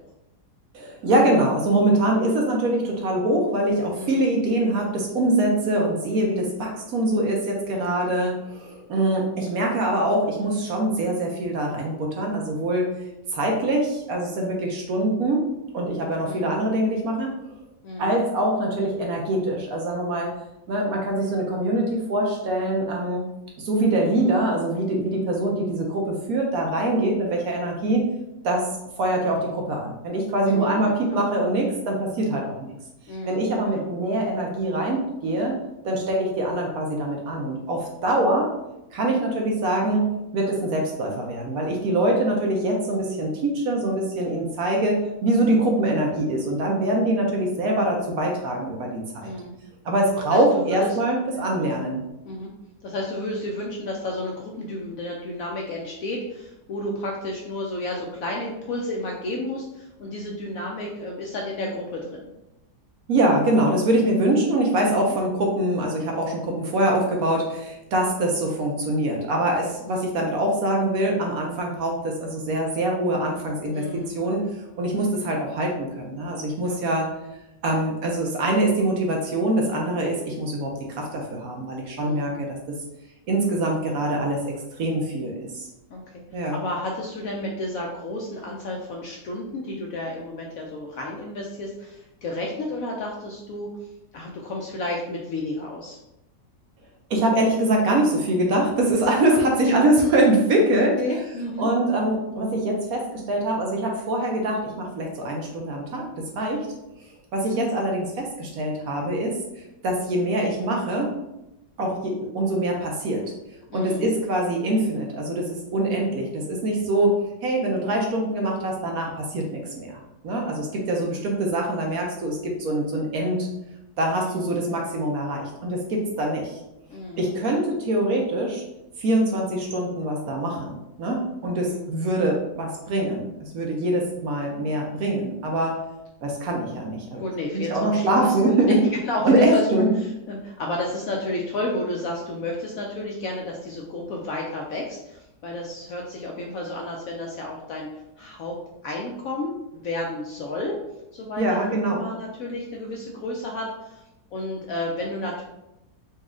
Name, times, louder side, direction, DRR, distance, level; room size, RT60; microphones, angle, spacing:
voice 1, 0.7-12.9 13.3-15.5 15.7-17.3 18.0-20.3 20.7-23.3 23.6-28.0 28.4-28.7 29.0-32.7 33.3-35.6 35.8-38.5 38.9-40.1 40.3-49.3 49.8-52.0 63.1-77.1 77.6-80.7 81.0-82.7 83.3-85.7 86.3-86.6 97.1-100.9 101.6-106.7 107.3-109.3 109.8-111.1 111.8-113.2 113.7-117.2 117.4-119.9 120.2-123.5 124.0-126.6 127.2-128.6 129.0-135.8 136.2-137.2 137.5-138.8 139.2-139.9 151.4-152.1, right 1 dB, 65° right, 0 dB, 1.0 m, -24 dB
voice 2, 3.9-4.3 7.8-8.1 16.3-16.5 17.8-18.2 30.4-31.2 33.1-33.9 49.2-49.5 50.3-50.9 51.3-51.8 52.2-52.5 52.8-62.3 64.1-64.2 65.0-65.2 69.8-70.2 73.7-74.2 76.6-76.8 82.0-82.3 85.9-86.2 86.5-96.0 99.3-99.5 100.8-101.7 107.4-107.8 113.7-114.1 124.1-124.4 126.9-127.3 131.5-131.9 137.2-138.3 138.6-138.8 139.1-148.6 148.8-150.8 151.1-154.0 154.3-155.4, left 1 dB, 70° left, -1 dB, 0.8 m, -32 dB
4.1 x 2.3 x 3.6 m, 0.90 s
omnidirectional pair, 1.9 m